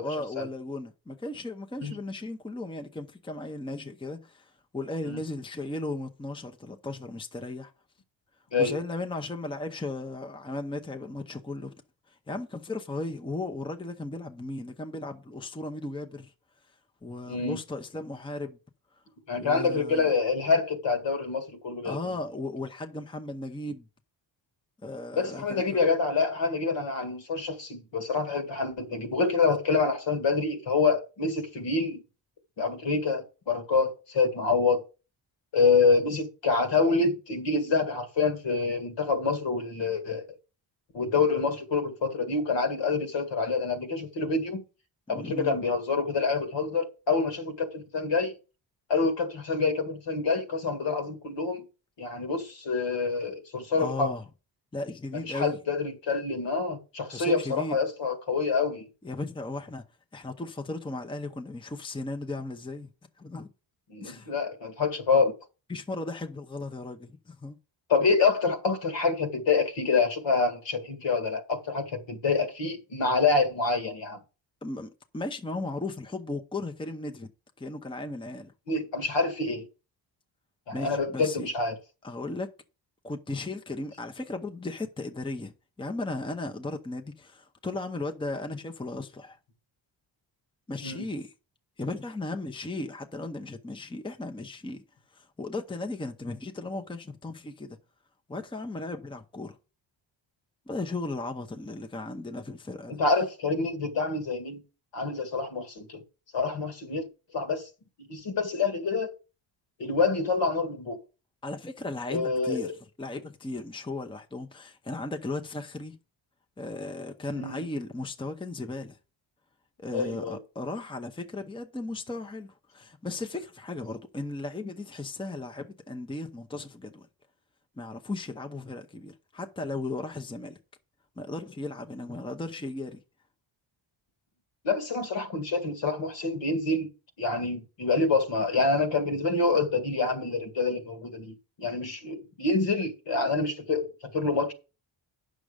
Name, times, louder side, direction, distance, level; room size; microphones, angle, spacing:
voice 1, 0.0-7.7 8.6-11.7 12.1-16.3 17.0-18.6 19.4-20.1 21.8-23.9 24.8-25.6 45.1-45.6 53.8-54.2 54.7-55.6 57.1-57.8 59.0-59.8 60.1-62.9 63.2-63.5 64.0-64.3 65.7-67.6 74.6-77.3 77.6-78.5 80.7-81.5 82.0-82.5 83.0-89.4 90.7-91.3 91.8-94.8 95.1-97.8 98.3-99.6 100.7-103.0 111.4-116.0 116.6-119.0 119.8-127.1 127.8-130.6 131.2-133.0, left 2 dB, 10° left, 0.7 m, -36 dB
voice 2, 17.3-17.6 19.3-22.0 25.2-32.0 32.6-34.8 35.5-40.3 40.9-44.6 45.1-48.3 48.9-51.7 52.0-54.1 55.2-58.8 63.9-65.4 67.9-74.2 78.7-79.7 80.7-81.8 90.8-91.0 103.0-104.6 104.9-106.0 106.3-107.1 107.3-107.7 108.0-109.2 109.8-111.0 112.1-112.7 117.3-117.7 119.9-120.4 134.6-136.9 137.2-144.5, left 4 dB, 65° left, 2.0 m, -27 dB
9.4 x 6.4 x 5.0 m
wide cardioid pair, 130°, 47 cm